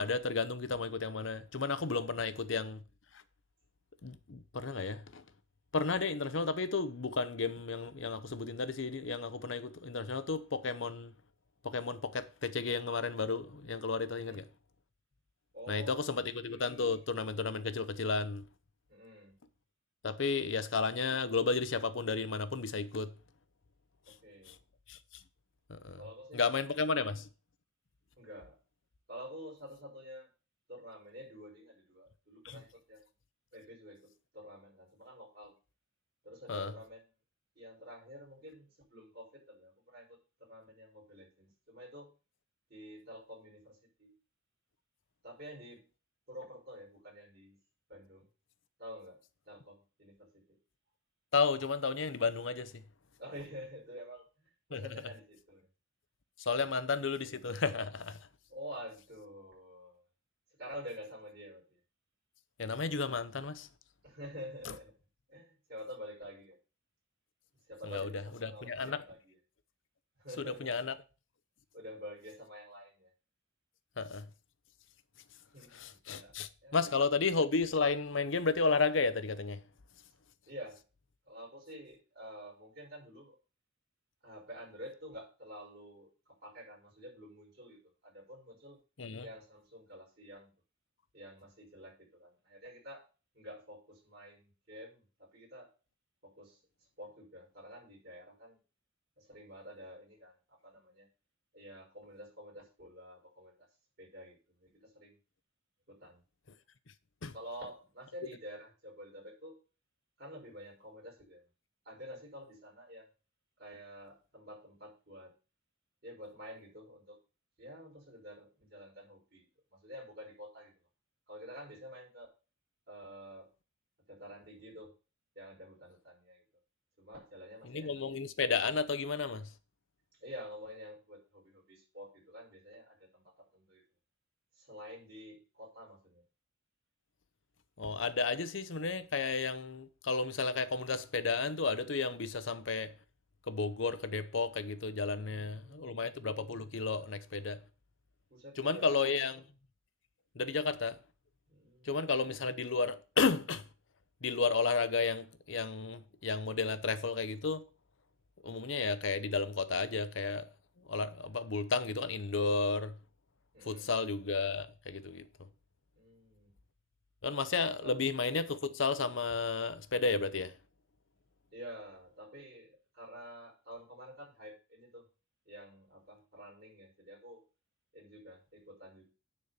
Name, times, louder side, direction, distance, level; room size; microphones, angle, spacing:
voice 1, 0.0-2.8 4.0-5.2 5.7-11.1 11.6-14.5 15.7-18.4 20.0-23.1 24.5-24.6 24.9-25.0 25.7-26.0 26.3-27.2 32.4-32.6 36.5-36.7 51.3-52.8 54.7-54.8 56.4-58.2 62.6-63.7 67.8-68.1 68.4-69.0 70.4-70.9 74.0-74.3 75.7-79.6 89.0-89.3 107.2-107.3 127.6-129.5 137.8-142.9 143.5-147.6 148.6-149.4 150.4-151.0 151.8-153.6 154.2-157.6 158.4-160.5 160.9-163.0 163.6-165.3 167.2-170.5, left 4 dB, 80° left, 0.8 m, -32 dB
voice 2, 15.5-16.3 18.9-19.4 24.1-24.5 26.0-26.5 26.9-27.1 28.2-28.6 29.1-30.3 30.7-33.1 33.5-35.5 36.2-37.0 37.6-40.2 40.5-42.1 42.7-44.1 45.2-45.9 46.3-47.6 47.9-48.3 48.8-49.2 49.5-50.4 53.2-54.3 54.7-55.7 58.5-60.0 60.6-61.6 64.0-64.9 65.3-66.6 67.7-69.4 70.2-70.9 71.7-73.1 75.5-76.4 76.6-76.8 80.5-80.8 81.3-83.4 84.2-88.8 89.2-90.5 91.1-93.0 93.3-95.7 96.2-96.6 97.0-98.6 99.2-100.4 100.6-101.1 101.5-103.5 104.0-105.1 105.9-106.2 107.3-109.6 110.2-111.4 111.8-113.1 113.6-115.3 116.0-117.2 117.6-120.7 121.3-122.3 122.9-123.5 124.1-124.9 125.4-126.4 127.0-128.0 130.2-133.2 133.5-133.8 134.5-136.2 145.1-146.0 148.3-149.3 151.5-152.1 163.5-163.9 166.0-166.5 167.8-167.9 171.5-175.0 175.5-177.4 177.9-179.1, equal, 55° right, 5.7 m, -49 dB
9.8 x 4.3 x 6.7 m
head